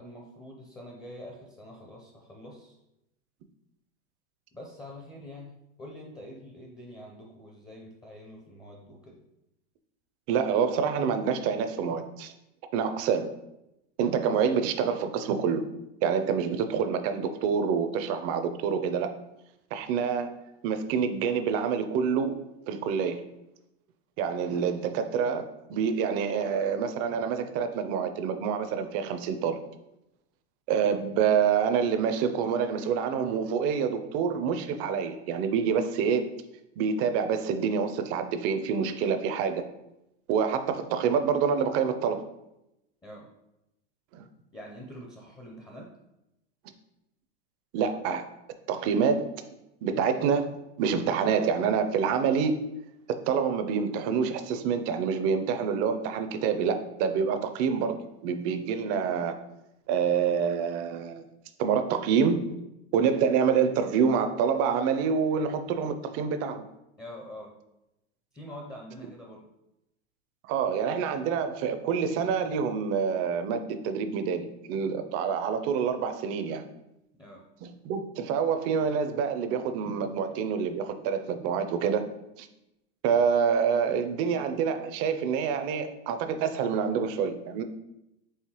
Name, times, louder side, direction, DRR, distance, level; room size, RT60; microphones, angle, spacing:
voice 1, 0.0-2.8 4.5-9.2 43.0-43.3 44.5-45.9 67.0-67.5 68.3-69.4 77.2-77.4, left 1 dB, 10° left, -1 dB, 0.5 m, -45 dB
voice 2, 10.3-12.3 12.7-13.3 14.0-15.6 16.0-19.1 19.7-20.3 20.6-22.4 22.7-23.2 24.2-29.6 30.7-36.3 36.8-39.6 40.3-42.3 44.1-44.2 47.7-48.2 48.7-49.3 49.8-50.5 50.8-52.6 53.1-59.4 59.9-61.2 61.6-62.6 62.9-66.6 70.5-76.6 77.6-82.0 82.4-82.5 83.0-87.6, right 6 dB, 40° right, 9 dB, 0.5 m, -27 dB
4.8 x 3.2 x 2.9 m, 0.88 s
hypercardioid pair, 115°, 35 cm